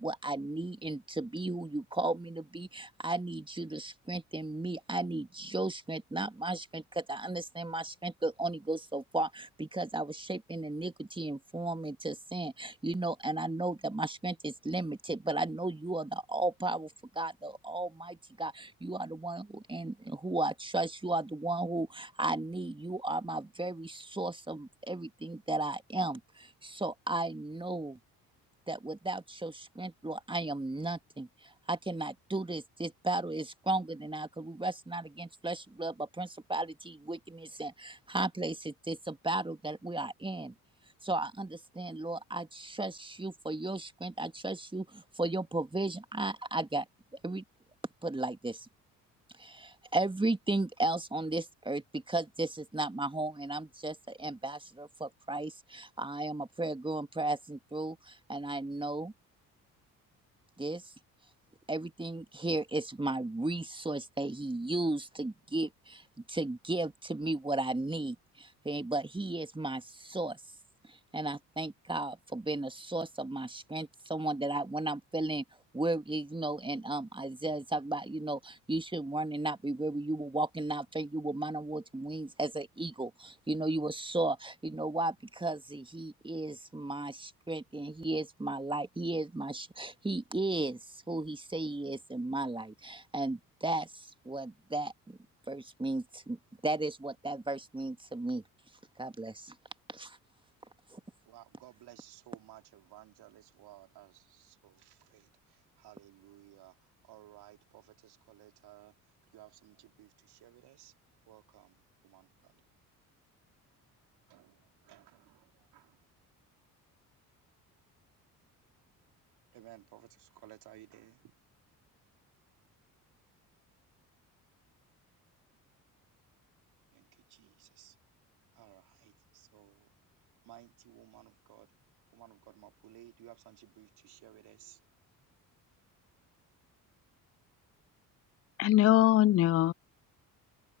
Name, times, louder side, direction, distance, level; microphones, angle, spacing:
voice 1, 0.0-28.0 28.7-40.5 41.0-46.9 47.2-47.4 48.0-48.7 49.4-59.1 60.6-60.9 61.7-70.4 70.9-75.4 75.7-95.2 95.5-98.4 99.0-99.5 99.9-100.2 100.9-101.0, right 2 dB, 10° right, 2.1 m, -35 dB
voice 2, 101.2-110.9 111.2-112.7 113.7-113.8 114.3-116.0 119.5-121.4 126.9-128.0 128.5-129.9 130.4-131.7 132.1-134.8, right 15 dB, 55° right, 3.4 m, -57 dB
voice 3, 138.6-139.7, left 14 dB, 30° left, 0.5 m, -22 dB
figure-of-eight pair, 50°, 46 cm